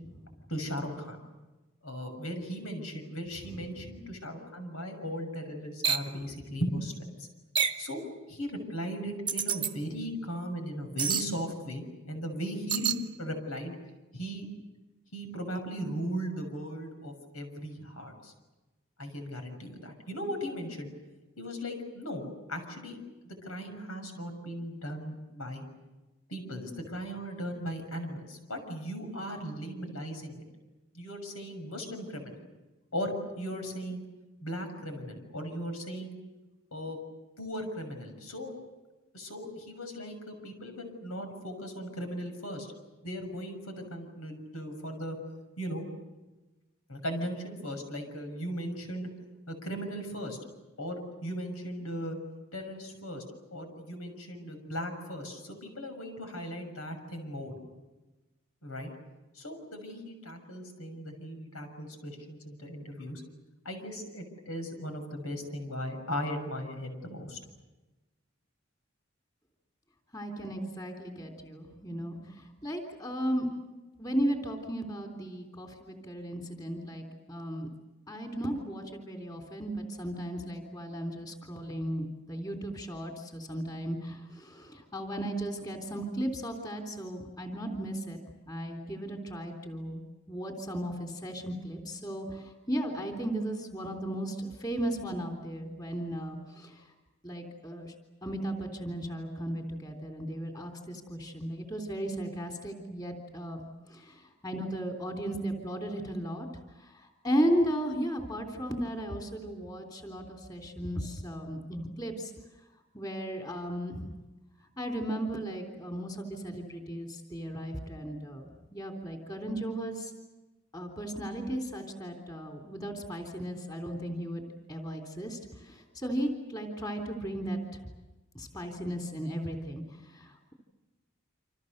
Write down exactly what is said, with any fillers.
to Shah Rukh Khan, uh, where he mentioned, where she mentioned to Shah Rukh Khan why all terrorists are basically Muslims. So he replied it in a very calm and in a very soft way. And the way he re- replied, he he probably ruled the world of every hearts. I can guarantee you that. You know what he mentioned? He was like, no, actually, the crime has not been done by peoples. The crime are done by animals. But you are labelizing it. You're saying Muslim criminal, or you're saying black criminal, or you're saying uh, poor criminal. So, so he was like, uh, people will not focus on criminal first. They are going for the con- to, for the you know conjunction first, like uh, you mentioned a criminal first, or you mentioned uh, terrorist first, or you mentioned uh, black first, so people are going to highlight that thing more, right? So the way he tackles things, the way he tackles questions in the interviews, I guess it is one of the best thing why I admire him the most. I can exactly get you, you know. Like, um, when you were talking about the coffee with Karan incident, like, um, I do not watch it very often, but sometimes, like, while I'm just scrolling the YouTube shorts, so sometime uh, when I just get some clips of that, so I do not miss it. I give it a try to watch some of his session clips. So, yeah, I think this is one of the most famous one out there when. Uh, like uh, Amitabh Bachchan and Shah Rukh Khan were together and they were asked this question. Like it was very sarcastic, yet uh, I know the audience they applauded it a lot. And uh, yeah, apart from that, I also do watch a lot of sessions um, in clips where um, I remember like uh, most of the celebrities they arrived and uh, yeah, like Karan Johar's uh, personality is such that uh, without spiciness, I don't think he would ever exist. So he like tried to bring that spiciness in everything.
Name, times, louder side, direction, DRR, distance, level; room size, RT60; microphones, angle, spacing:
voice 1, 0.5-1.2 1.8-7.3 7.8-8.0 8.3-12.9 13.2-13.7 14.1-14.5 15.1-18.3 19.0-20.9 21.4-23.0 23.2-25.6 26.3-30.5 30.9-32.3 32.9-34.0 34.4-36.1 36.7-37.0 37.4-38.5 39.1-42.7 43.0-45.2 45.6-45.8 46.9-49.1 49.5-50.4 50.8-52.2 52.5-53.2 53.5-57.5 58.6-58.9 59.3-63.2 63.6-67.4, equal, 85° left, 6 dB, 6.6 m, -37 dB
sound 1, 5.8-6.1 7.6-7.9 9.3-9.7 11.0-11.3 12.7-13.0, right 7 dB, 20° right, 1.2 m, -28 dB
voice 2, 70.1-73.6 74.0-77.7 78.1-88.2 88.5-96.8 97.2-97.9 98.2-103.6 103.9-106.5 106.8-112.3 112.9-114.1 114.8-120.1 120.7-127.8 128.3-130.5, right 1 dB, 20° left, 2 dB, 3.5 m, -35 dB
29.0 x 27.0 x 6.7 m, 1.1 s
head